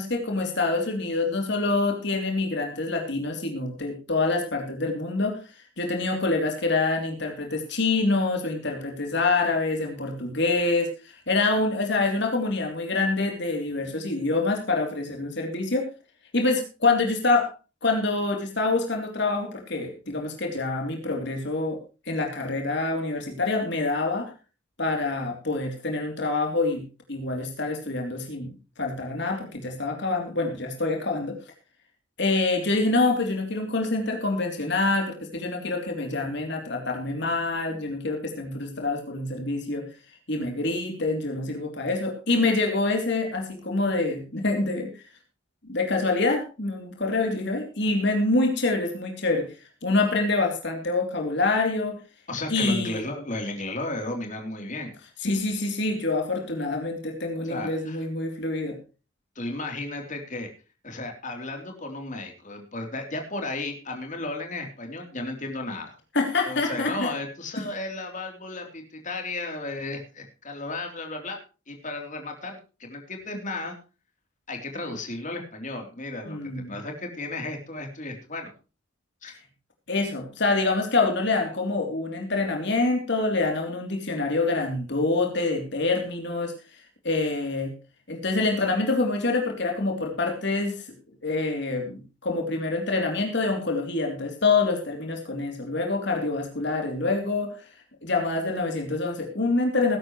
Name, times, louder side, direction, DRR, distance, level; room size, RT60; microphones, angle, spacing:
voice 1, 0.0-5.4 5.8-15.9 16.3-17.5 17.8-21.8 22.1-24.3 24.8-26.8 27.1-31.4 32.2-39.8 40.3-45.0 45.6-49.5 49.8-52.0 52.5-53.0 55.2-58.8 66.1-67.1 67.6-67.7 76.3-76.8 79.9-86.5 87.0-87.7 88.1-90.9 91.2-97.7 98.0-100.0, left 3 dB, 65° left, 2 dB, 3.1 m, -26 dB
voice 2, 52.3-54.9 57.4-58.0 59.3-60.5 60.8-66.0 66.4-71.4 71.7-73.7 74.5-76.4 76.7-78.5 79.2-79.3, left 2 dB, 40° left, 3 dB, 3.4 m, -34 dB
19.5 x 11.0 x 3.1 m, 0.33 s
head